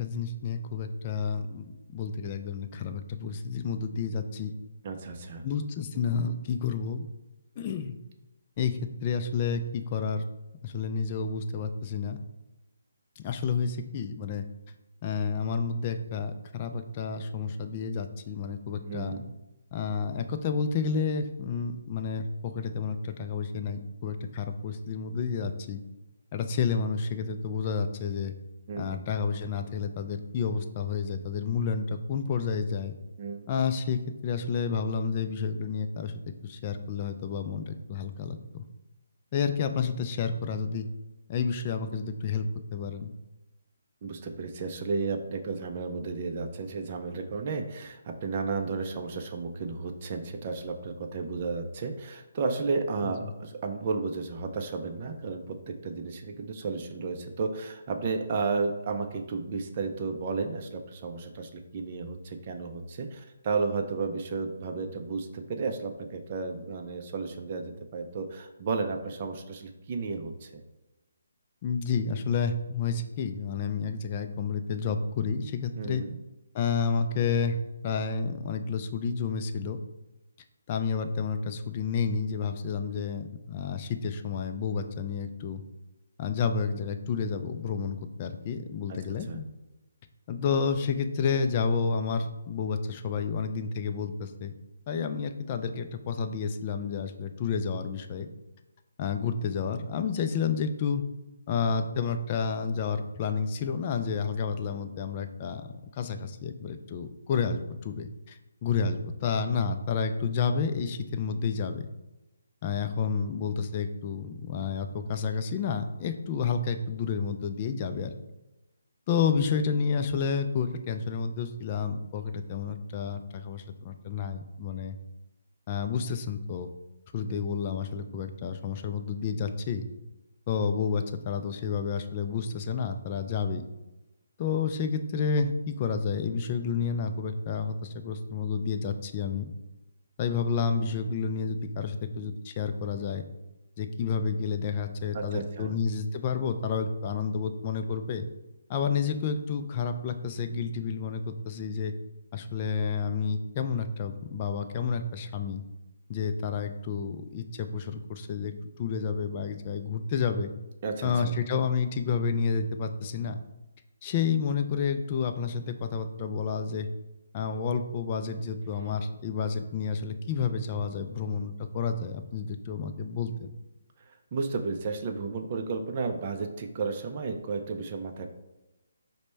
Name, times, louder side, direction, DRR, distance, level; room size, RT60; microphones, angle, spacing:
voice 1, 0.0-1.7 1.9-4.5 5.4-7.0 7.6-8.0 8.6-10.2 10.6-12.2 13.2-14.4 15.0-19.1 19.7-25.8 26.3-28.3 28.8-32.9 33.5-36.1 36.4-38.6 39.3-40.9 41.3-43.1 53.0-53.3 71.6-76.0 76.5-77.6 77.8-79.8 80.7-85.6 86.2-89.5 90.3-94.5 94.9-98.3 99.0-101.0 101.5-105.7 105.9-111.9 112.6-118.1 119.1-125.0 125.7-126.7 127.1-129.8 130.5-133.6 134.4-139.5 140.2-143.2 143.8-148.3 148.7-151.9 152.3-155.6 156.1-158.5 158.8-160.5 161.0-163.4 164.0-166.9 167.3-173.5, left 5 dB, 30° left, 6 dB, 0.3 m, -30 dB
voice 2, 4.8-5.4 18.9-19.3 28.7-29.0 33.2-33.5 44.0-70.6 75.8-76.2 88.9-89.0 89.3-89.4 127.2-127.3 145.1-145.7 160.8-161.3 174.0-178.3, right 4 dB, 35° right, 4 dB, 0.4 m, -33 dB
5.0 x 2.2 x 4.3 m, 1.0 s
figure-of-eight pair, 155°, 0 cm